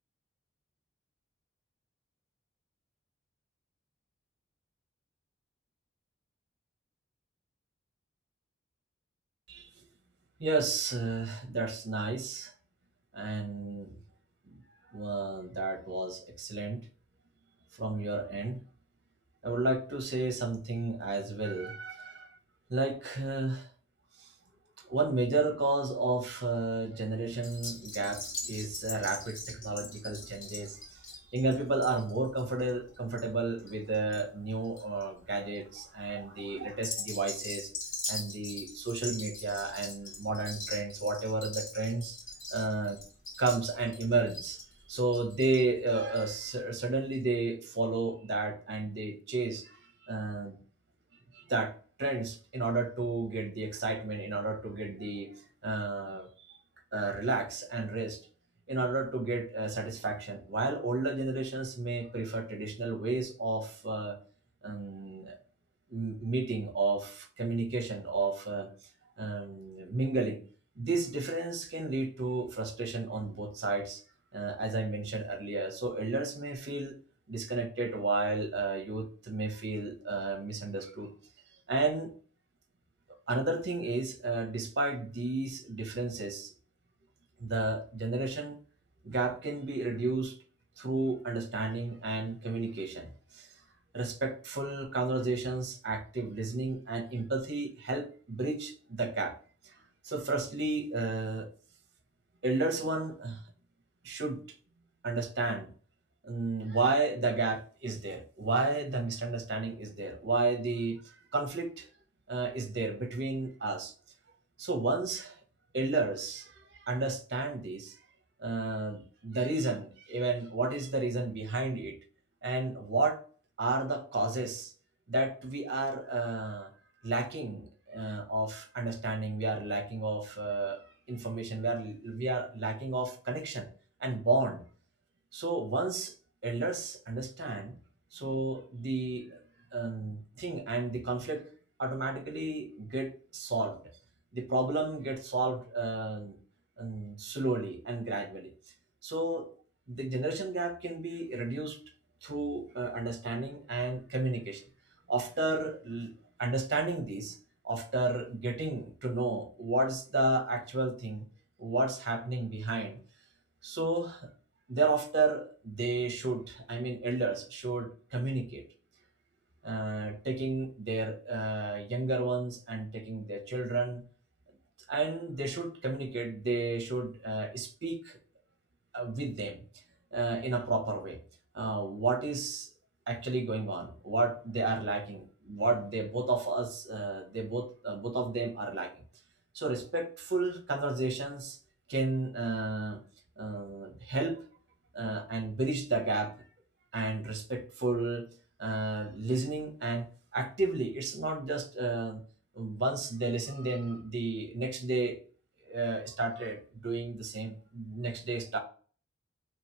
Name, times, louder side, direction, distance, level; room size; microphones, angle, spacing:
voice 1, 10.4-12.5 13.1-14.0 14.5-14.6 14.9-16.9 17.7-18.6 19.4-22.4 22.7-23.7 24.2-24.3 24.8-31.0 31.3-37.7 38.1-42.2 42.5-43.0 43.4-44.6 44.9-50.6 51.3-51.7 52.0-55.3 55.6-56.6 56.9-58.2 58.7-64.2 64.6-65.4 65.9-68.7 69.2-70.4 70.8-74.0 74.3-77.0 77.3-81.1 81.7-82.1 83.3-86.5 87.4-88.6 89.0-90.3 90.8-93.5 93.9-99.4 99.6-99.7 100.0-101.5 102.4-103.4 104.0-104.4 105.0-105.7 106.2-111.9 112.3-113.9 114.6-115.4 115.7-118.0 118.4-122.0 122.4-123.2 123.6-124.7 125.1-126.7 127.0-130.8 131.1-133.7 134.0-134.6 135.3-136.1 136.4-137.7 138.1-139.4 139.7-141.4 141.8-143.8 144.3-146.4 146.8-148.5 149.0-149.5 149.9-151.8 152.2-154.6 155.1-157.4 157.6-161.2 161.6-163.0 163.6-164.3 164.7-168.6 169.6-174.0 174.9-178.2 178.9-179.6 180.1-181.2 181.5-182.7 183.1-188.9 189.5-191.6 191.9-193.0 193.4-194.4 194.9-196.3 196.9-198.3 198.6-200.1 200.3-202.2 202.6-205.2 205.7-208.6, right 3 dB, 55° right, 0.8 m, -32 dB
sound 1, 27.4-34.2 34.5-35.0 35.5-35.9 36.7-46.5 46.8-46.9 47.1-47.2, left 2 dB, 90° left, 1.8 m, -41 dB
3.1 x 2.9 x 4.4 m
head